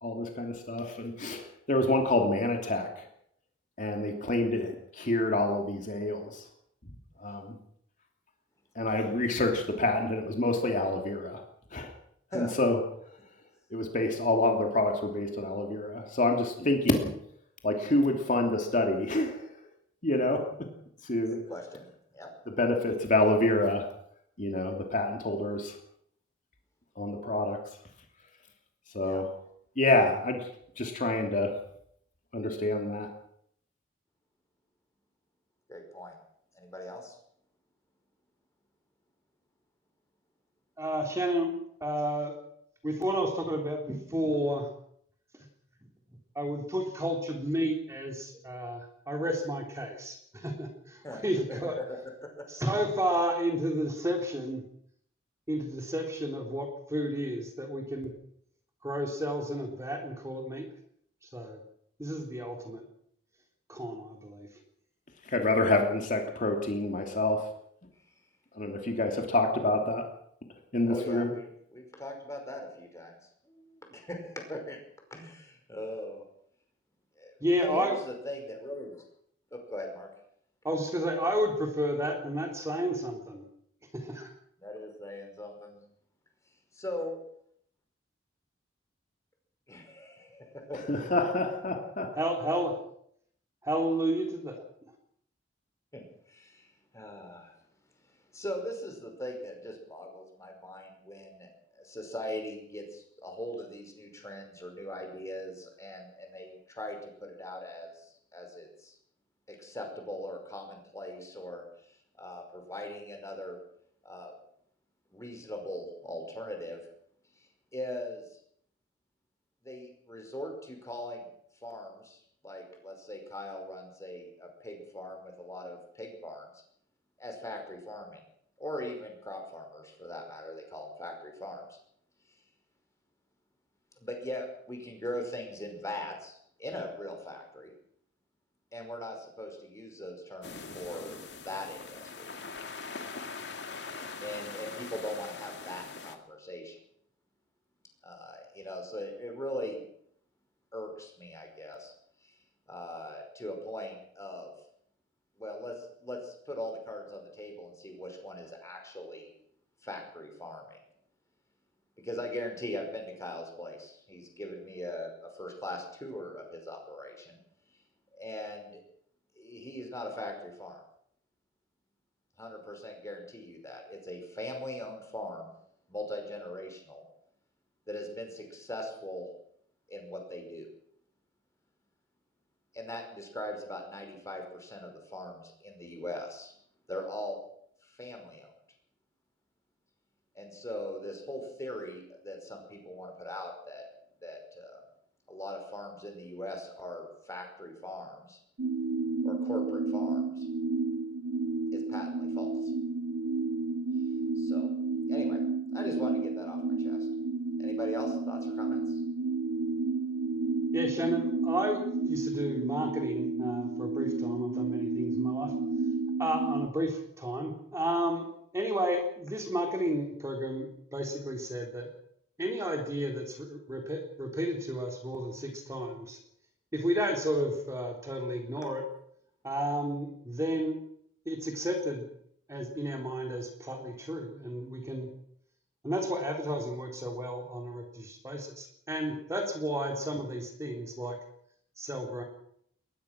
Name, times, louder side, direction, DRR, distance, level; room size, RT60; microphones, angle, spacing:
voice 1, 0.0-3.1 3.8-6.5 7.2-7.6 8.7-11.4 11.7-11.9 12.3-12.8 13.7-17.1 17.6-19.5 20.0-20.4 21.0-21.4 22.6-23.9 24.4-25.8 27.0-27.6 28.9-29.3 29.8-30.4 30.8-31.5 32.3-33.1 65.3-67.5 68.5-70.0 70.7-71.3 90.9-92.1, left 2 dB, 45° left, 3 dB, 2.9 m, -27 dB
voice 2, 21.3-21.9 22.1-22.3 29.0-29.2 29.9-30.1 35.7-36.2 36.5-37.2 51.0-51.2 51.6-52.0 70.9-73.2 73.4-74.8 75.1-76.2 77.2-77.3 77.6-79.0 79.5-80.1 84.6-85.8 86.8-87.2 89.7-90.8 95.9-97.5 98.3-109.0 109.5-111.6 112.2-113.6 114.0-114.3 115.1-116.8 117.4-117.5 117.7-118.4 119.6-121.2 121.6-126.6 127.2-128.2 128.6-131.8 134.0-137.7 138.7-141.2 141.4-142.3 144.2-146.8 148.0-149.8 150.7-151.9 152.7-154.5 155.4-159.3 159.8-160.8 162.0-167.4 168.1-168.8 169.4-170.8 172.4-175.5 175.9-177.0 177.9-179.3 179.9-180.7 182.7-186.5 186.9-187.4 187.8-188.5 190.4-193.8 194.2-194.8 195.3-198.4 199.2-200.5 201.7-202.7 204.4-204.7 205.1-205.4 205.7-207.1 207.6-209.0, left 1 dB, 15° left, 3 dB, 5.4 m, -40 dB
voice 3, 40.8-41.5 41.8-42.3 42.8-44.7 46.4-51.8 52.5-54.6 55.5-58.1 58.8-60.7 61.3-61.6 62.0-62.8 63.7-64.5 77.4-78.0 80.6-83.4 83.9-84.3 92.2-92.7 93.6-94.6 210.7-215.5 216.2-218.3 218.5-221.9 222.4-226.2 226.7-228.8 229.4-230.8 231.3-232.1 232.5-235.1 235.8-241.2 241.8-242.2, equal, 15° right, 2 dB, 3.7 m, -32 dB
sound 1, 140.4-146.1, left 4 dB, 65° left, 2.4 m, -42 dB
sound 2, 198.6-216.7, right 4 dB, 75° right, 0.8 m, -31 dB
22.0 x 19.0 x 6.2 m, 0.67 s
head